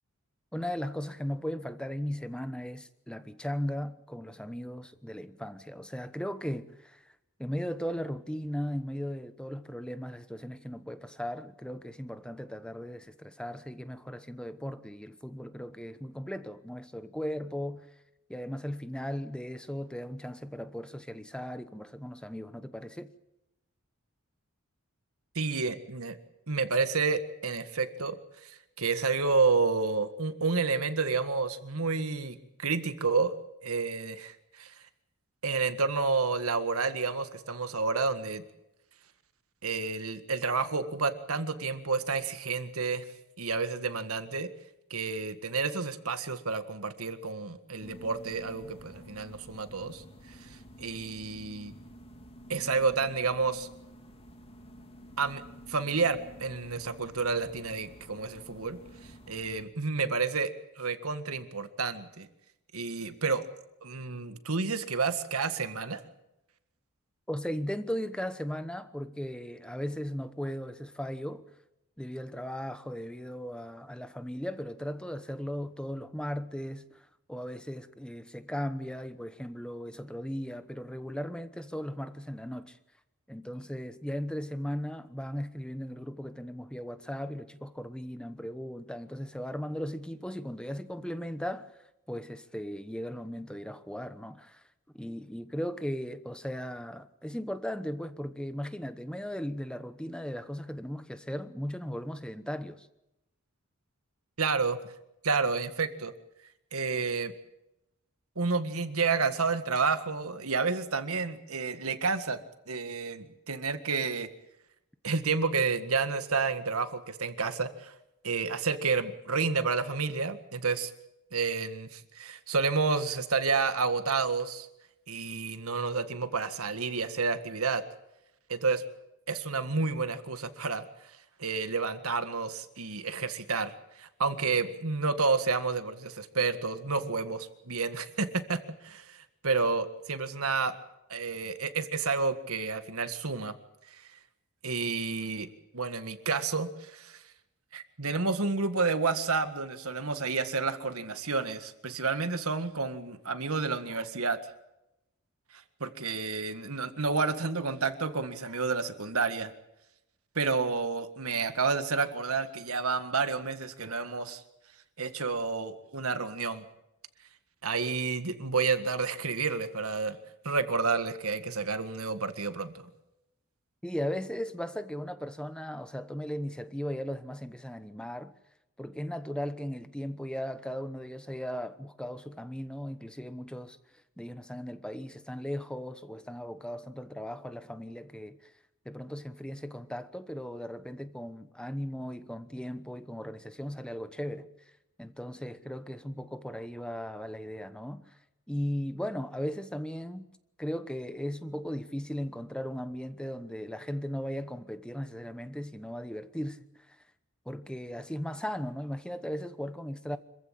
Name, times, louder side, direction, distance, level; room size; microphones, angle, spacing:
voice 1, 0.5-7.1 7.4-17.9 18.3-23.1 67.3-71.4 72.0-82.8 83.3-91.7 92.1-94.6 94.9-102.9 173.8-178.3 178.8-183.8 184.2-188.5 188.8-194.5 195.0-198.2 198.5-200.3 200.6-207.0 207.5-210.2, equal, 5° left, 1.0 m, -37 dB
voice 2, 25.4-26.2 26.5-33.3 33.6-34.8 35.4-38.4 39.6-43.1 43.4-44.5 44.9-51.7 52.5-53.7 55.2-55.4 55.7-60.5 60.8-62.3 62.7-63.5 63.8-66.0 104.4-104.8 105.2-106.1 106.7-107.3 108.4-112.4 112.7-114.3 115.0-117.9 118.2-120.9 121.3-124.7 125.1-127.8 128.5-128.8 129.3-131.1 131.4-140.7 141.1-143.5 143.9-144.2 144.6-145.5 145.7-147.2 147.7-154.4 155.5-159.5 160.4-164.4 165.0-166.7 167.6-170.2 170.4-172.9, right 4 dB, 80° right, 1.8 m, -30 dB
sound 1, 47.8-59.7, equal, 25° left, 2.0 m, -51 dB
26.0 x 15.0 x 8.8 m
head